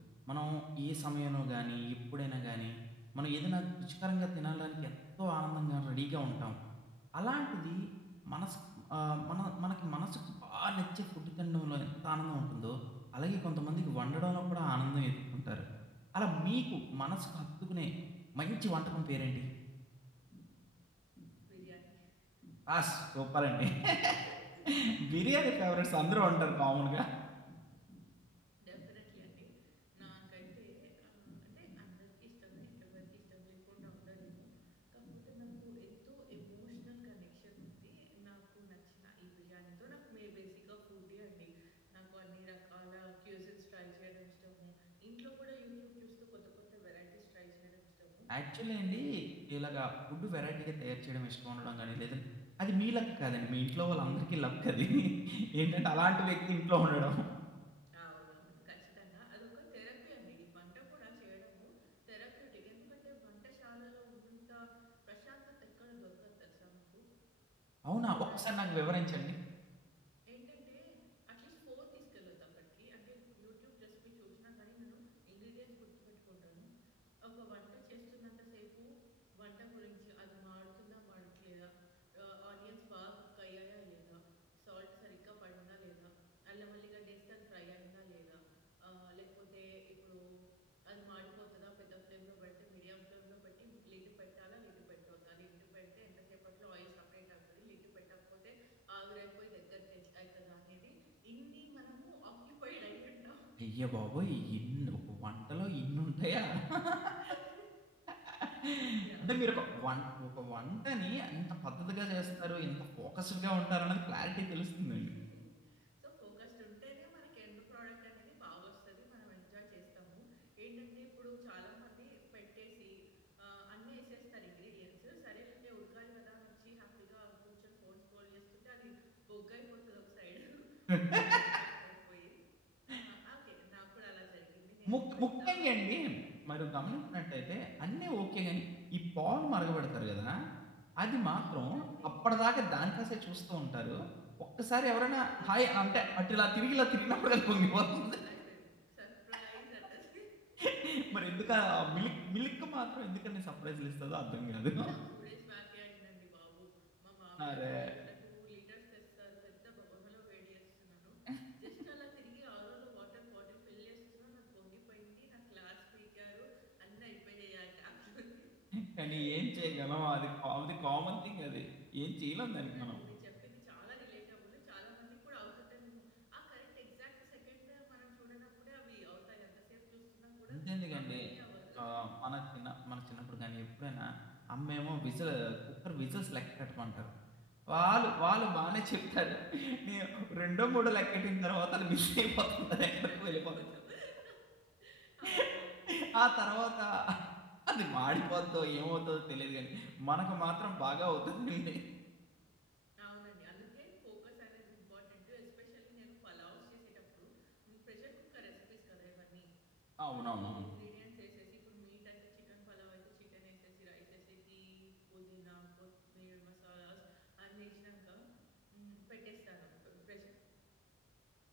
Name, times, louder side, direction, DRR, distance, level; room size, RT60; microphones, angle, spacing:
voice 1, 0.3-2.8 3.1-6.6 7.1-7.9 8.2-12.8 13.1-15.7 16.1-17.9 18.3-19.5 22.7-24.2 24.7-27.1 48.3-52.2 52.6-57.2 67.8-69.3 103.6-107.1 108.2-108.4 108.6-115.1 130.9-131.4 132.9-133.0 134.9-136.2 136.5-138.6 138.9-140.5 141.0-144.1 144.6-148.2 150.6-154.9 157.4-157.9 161.3-161.4 168.7-173.0 180.5-181.3 181.8-184.1 184.5-185.6 185.8-187.1 187.7-193.5 195.2-195.5 195.9-197.2 197.7-201.8 210.0-210.7, right 1 dB, 25° right, 1 dB, 1.9 m, -36 dB
sound 1, 20.2-37.9, equal, 20° left, 4.0 m, -60 dB
voice 2, 21.4-22.2 24.1-24.7 25.1-25.3 25.7-26.5 28.6-48.3 48.8-49.2 55.5-56.4 57.9-67.1 68.1-69.1 70.3-76.8 77.2-79.0 79.3-84.3 84.6-86.1 86.4-88.4 88.8-90.5 90.8-103.5 107.2-107.7 108.5-109.7 110.1-110.6 111.4-111.6 112.1-112.4 114.9-132.4 132.9-136.3 136.7-137.1 141.3-142.3 144.9-145.5 145.8-146.1 148.2-150.6 151.1-152.2 154.8-168.5 169.0-170.5 172.4-182.2 187.7-189.2 191.1-191.3 192.8-194.5 194.8-195.9 200.8-201.2 203.0-209.5 210.1-218.3 218.7-220.3, right 2 dB, 75° right, 3 dB, 6.0 m, -56 dB
23.5 x 23.0 x 5.9 m, 1.3 s
head